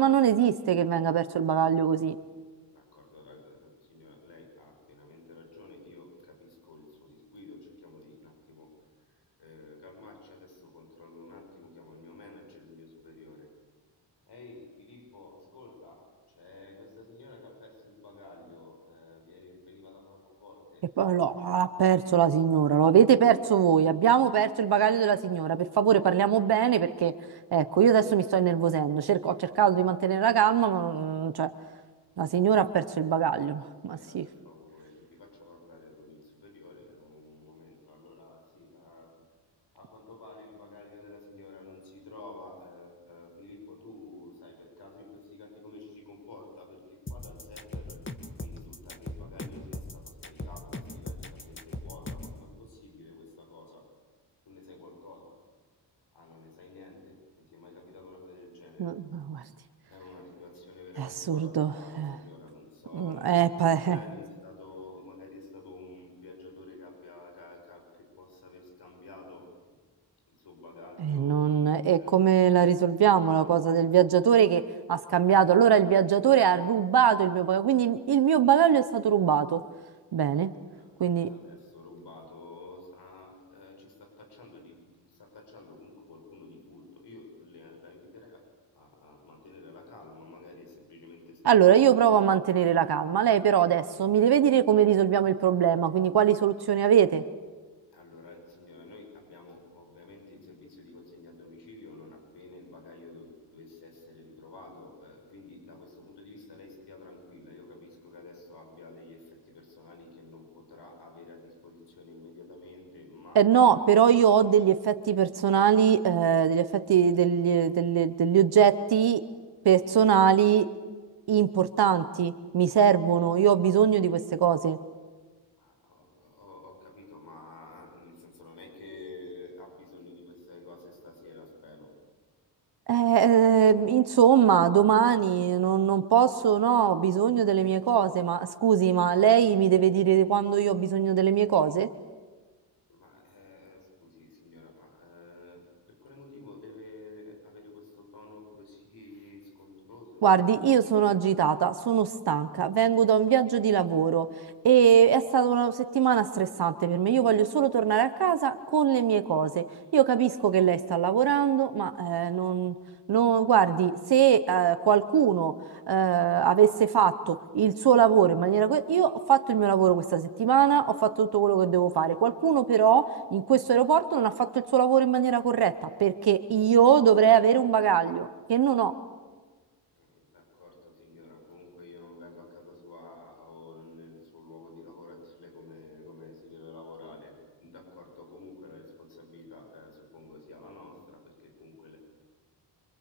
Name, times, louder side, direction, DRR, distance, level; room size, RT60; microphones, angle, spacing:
voice 1, 0.0-2.2 21.0-27.1 27.5-31.5 32.2-34.2 58.8-59.4 61.0-61.7 62.0-62.1 62.9-64.0 71.0-74.6 74.9-79.6 80.1-80.5 81.0-81.3 91.4-97.2 113.3-119.2 119.6-120.7 121.3-124.8 132.9-141.9 150.2-154.3 154.6-159.6 159.9-162.7 163.1-165.5 165.9-178.9, right 9 dB, 60° right, 11 dB, 1.0 m, -22 dB
voice 2, 2.7-8.7 9.1-13.5 14.3-20.9 25.2-25.3 33.9-39.2 39.7-48.0 48.4-53.9 54.4-55.4 56.1-58.9 59.9-69.5 70.3-72.5 73.2-74.1 80.5-88.4 88.7-91.8 97.9-113.9 125.6-131.9 142.9-150.6 151.0-151.1 180.0-192.0, left 3 dB, 65° left, 3 dB, 6.2 m, -50 dB
sound 1, 47.1-52.4, left 2 dB, 25° left, 2.3 m, -39 dB
27.0 x 26.0 x 8.5 m, 1.4 s
wide cardioid pair, 140°, 43 cm